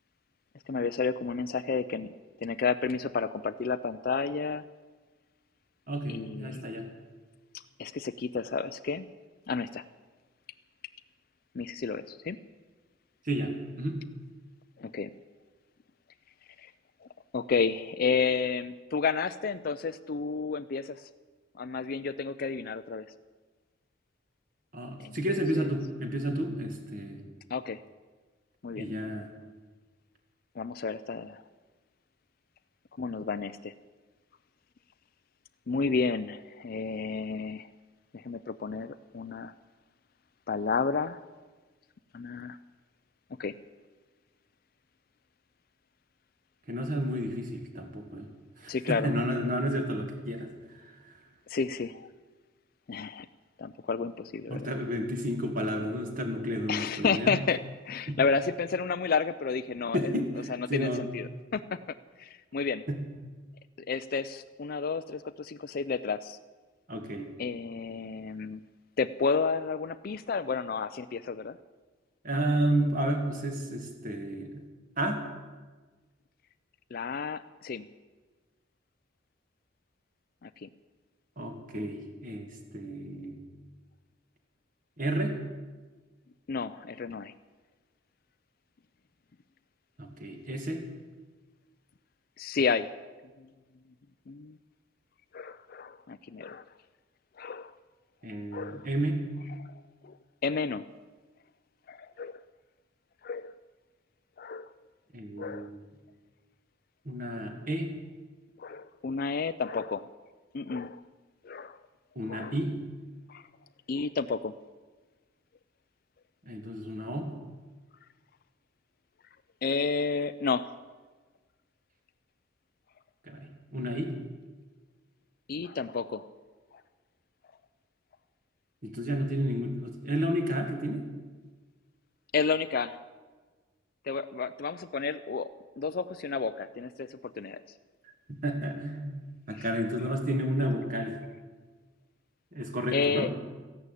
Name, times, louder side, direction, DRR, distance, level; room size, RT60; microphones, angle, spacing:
voice 1, 0.7-2.1 2.4-4.6 6.1-6.6 7.8-9.1 9.5-9.8 11.5-12.4 14.8-15.1 16.6-16.7 17.0-17.1 17.3-21.0 21.6-23.0 25.0-25.2 25.5-25.7 27.5-27.8 28.6-28.9 30.6-31.4 33.0-33.7 35.7-37.7 38.1-39.5 40.5-41.2 42.1-42.6 43.4-43.5 48.7-49.1 51.5-52.1 52.9-53.3 53.6-54.7 56.7-60.2 60.5-61.8 62.2-62.8 63.9-66.4 67.4-68.6 69.0-71.6 76.9-77.9 80.4-80.7 86.5-87.3 92.4-92.9 93.4-93.5 94.3-94.6 95.3-96.6 97.4-97.7 98.5-98.9 99.5-99.7 100.0-100.2 100.4-100.8 101.9-102.4 103.2-103.5 104.4-104.7 105.4-105.7 108.6-110.1 110.5-111.0 111.4-111.8 112.3-112.6 113.3-113.4 113.9-114.5 119.6-120.7 125.5-126.3 132.3-133.0 134.1-135.5 135.8-137.6 139.5-139.7 142.9-143.3, left 5 dB, 45° left, 11 dB, 0.4 m, -31 dB
voice 2, 5.9-6.9 13.3-14.0 24.7-27.2 28.7-29.3 46.7-48.3 48.6-50.5 54.5-57.4 58.1-58.2 59.9-60.3 60.7-61.0 62.9-63.0 66.9-67.3 72.2-74.5 75.0-75.2 81.4-83.4 85.0-85.3 90.0-90.8 98.2-99.2 105.1-105.8 107.1-107.9 112.2-112.8 116.5-117.3 123.3-124.1 128.8-131.0 138.3-141.2 142.5-143.3, equal, 45° right, 4 dB, 2.1 m, -31 dB
14.0 x 11.5 x 8.3 m, 1.3 s
head